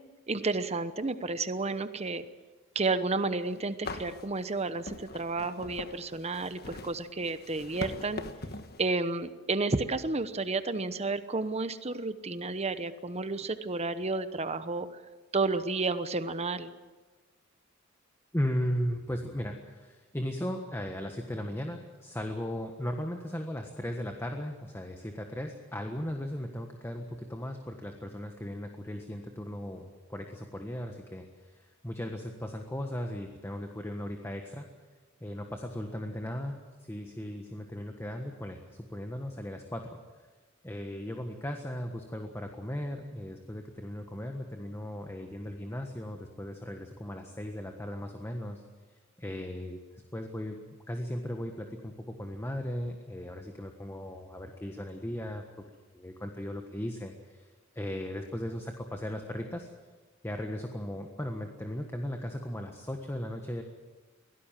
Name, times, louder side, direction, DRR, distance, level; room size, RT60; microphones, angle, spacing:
voice 1, 0.3-2.2 2.7-8.2 8.8-14.9 15.3-16.7, right 3 dB, 30° right, 11 dB, 1.0 m, -31 dB
sound 1, 3.3-3.4 3.8-8.8, left 2 dB, 50° left, 1.4 m, -42 dB
voice 2, 18.3-34.7 35.2-40.0 40.6-48.6 49.2-50.6 50.9-55.7 55.9-57.5 57.7-59.7 60.2-63.6, equal, 10° left, 3 dB, 1.4 m, -37 dB
23.5 x 17.0 x 7.6 m, 1.3 s
head